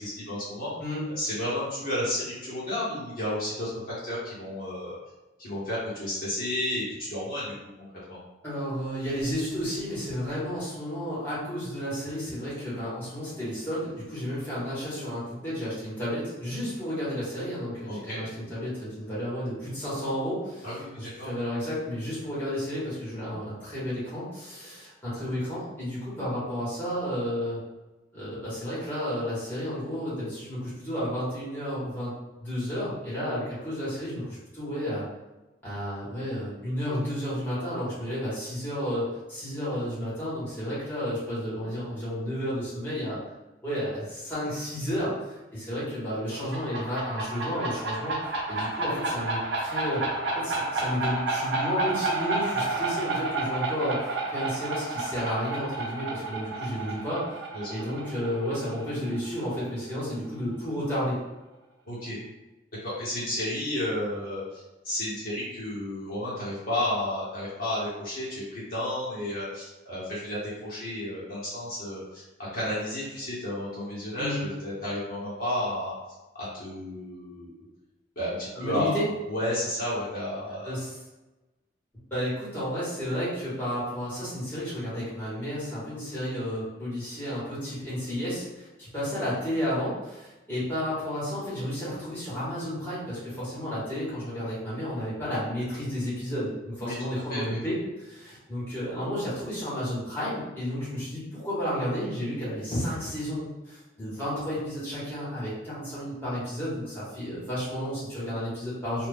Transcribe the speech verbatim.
en ce moment, Mmh. c'est vraiment dû à la série que tu regardes ou il y a aussi d'autres facteurs qui vont, heu, qui vont faire que tu es stressé et que tu dors moins du coup concrètement? Alors, heu, il y a les études aussi, mais c'est vraiment en ce moment à cause de la série. C'est vrai que, ben, en ce moment, c'était les soldes. Du coup, j'ai même fait un achat sur un coup de tête. J'ai acheté une tablette juste pour regarder la série, hein, donc heu, j'ai quand même OK. acheté une tablette, heu, d'une valeur, ouais, de plus de cinq cents euros. Ah oui, J'ai plus d'accord. la valeur exacte, mais juste pour regarder la série parce que je voulais un un très bel écran, un très beau écran et du coup, par rapport à ça, heu heu, bah, c'est vrai que là, heu, la série, en gros, d'habitude, je me couche plutôt à vingt et une heures, vingt-deux heures et là, avec à cause de la série, je me couche plutôt, ouais, à à ouais, heu, une heure, deux heures du matin alors que je me lève à six heures, heu, six heures, heu, du matin donc c'est vrai que là, heu, je passe de on va dire environ neuf heures de sommeil à ouais, à cinq six heures et c'est vrai que, bah, le changement est là, enfin, je le vois le changement et du coup, en fait, ça me crée, heu, en fait, ça ça me donne je suis moins motivé, je suis stressé de me dire que je vais encore, heu, faire une séance qui «sert à rien» entre guillemets parce que, bah, du coup, j'évolue pas Bien et sûr. donc heu, ouais, ça m'empêche d'aller suivre, en fait, mes séances et du coup de tout retarder. OK, d'accord et c'est une série, heu, c'est une série que vraiment tu arrives pas à tu arrives pas à décrocher, tu es pris dedans et heu, heu, enfin je veux dire décrocher, heu, dans le sens, heu, à canaliser, tu sais, ton ton visionnage, Mmh. heu, tu tu arrives vraiment pas à à te bah, un petit À me peu à limiter? ouais, c'est ça, ouais, tu Heu, s Bah, écoute, en vrai, c'est vrai que par rapport à ça, c'est une série que je regardais avec ma mère. C'est un peu une série, heu, policière, un peu type N C I S, qui passait à la télé avant et par rapport à ça, en fait, j'ai réussi à la retrouver sur Amazon Prime parce que forcément, à la télé, quand je regardais avec ma mère, on n'avait pas la maîtrise des épisodes. Donc oui, forcément, tout des à fois, on en fait, oui. loupait. Donc, heu, à un moment, j'ai retrouvé sur Amazon Prime et donc je me suis dit: «Pourquoi pas la regarder?» J'ai vu qu'elle avait cinq saisons de vingt-trois épisodes chacun avec quarante-cinq minutes par épisode, donc ça fait, heu, vachement long si tu regardes un épisode par jour.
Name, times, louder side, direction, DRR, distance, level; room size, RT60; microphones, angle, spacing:
voice 1, 0.0-0.7 1.2-3.7 4.0-5.0 5.4-8.2 17.8-18.2 20.6-21.3 57.5-58.0 61.9-62.2 62.8-75.9 76.3-77.7 78.1-79.0 79.3-80.8 96.8-96.9 97.3-97.6, left 1 dB, 50° left, -9 dB, 1.3 m, -32 dB
voice 2, 8.4-20.7 21.0-27.6 28.1-32.1 32.4-34.2 34.5-35.0 35.6-43.2 43.6-48.1 48.5-50.0 50.4-57.2 57.7-61.2 74.2-74.5 78.5-79.0 80.6-81.0 82.1-109.1, equal, 10° left, -10 dB, 1.5 m, -32 dB
sound 1, 46.3-59.7, right 2 dB, 75° right, 0.7 m, -31 dB
2.6 x 2.5 x 3.6 m, 1.1 s
head